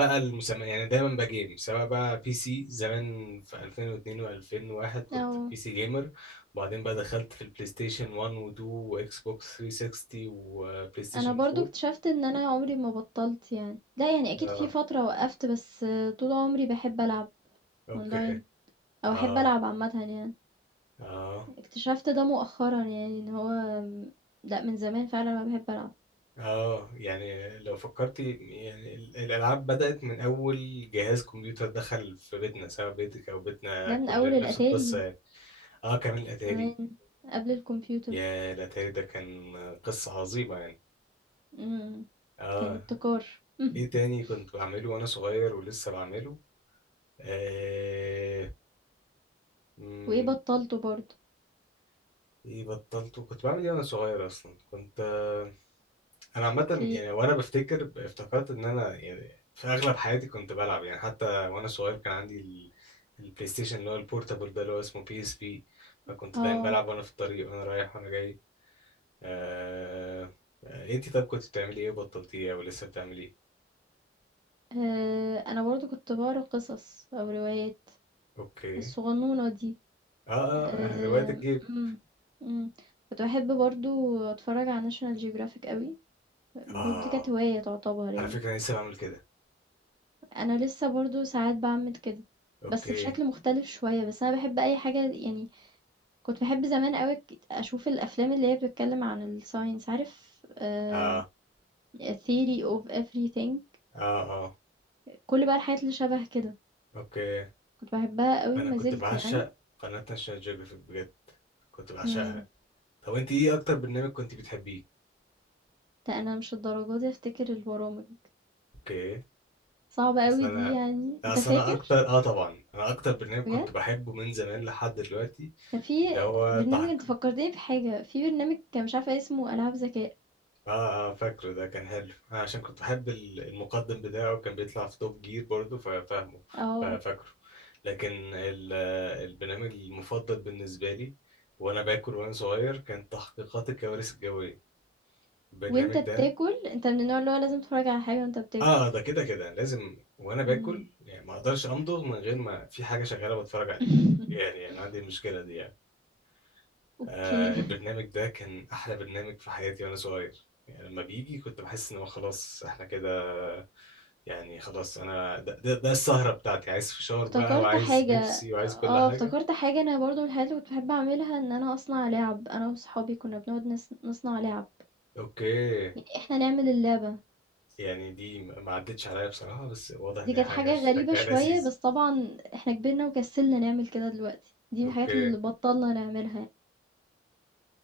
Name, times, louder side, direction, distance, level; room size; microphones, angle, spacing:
voice 1, 0.0-5.2 5.5-11.6 14.4-14.7 17.9-18.4 19.1-19.4 21.0-21.5 26.4-34.5 34.7-36.7 38.1-40.7 42.4-42.9 43.7-46.4 47.2-48.5 49.8-50.3 52.4-55.5 56.3-65.9 66.2-68.3 69.2-70.3 70.6-73.3 78.4-78.9 80.3-81.6 86.7-87.3 88.1-89.2 92.6-93.1 100.9-101.2 103.9-104.5 106.9-107.5 108.5-109.5 109.8-111.1 111.9-112.4 113.0-114.8 118.9-119.2 120.4-120.7 121.2-125.8 126.1-126.9 130.7-137.1 137.4-141.1 141.6-144.5 145.5-146.2 148.6-153.8 154.3-155.7 157.1-160.3 160.7-169.3 175.1-175.9 177.8-180.7 181.1-181.6 184.8-185.3, equal, 35° left, 1.3 m, -32 dB
voice 2, 5.1-5.5 11.1-17.3 17.9-18.4 19.0-20.3 21.7-24.1 24.4-25.9 33.9-35.0 36.5-36.9 37.2-38.2 41.6-42.1 42.6-42.8 43.0-43.8 50.1-51.0 56.8-57.0 66.1-66.7 74.7-76.8 77.1-77.7 78.8-79.7 80.7-81.4 81.7-82.0 82.4-82.7 83.1-85.9 86.5-88.4 90.3-92.2 92.7-95.5 96.3-97.2 97.5-100.2 100.6-101.2 102.0-103.6 105.3-106.5 107.9-109.4 112.0-112.4 116.1-118.0 120.0-121.8 123.5-123.7 125.7-126.3 126.5-130.1 136.6-137.0 145.7-148.6 150.4-150.8 153.8-154.4 157.0-157.7 167.3-174.6 176.1-177.2 180.3-184.4 184.7-186.5, right 1 dB, 25° right, 0.5 m, -29 dB
2.9 x 2.1 x 3.0 m
head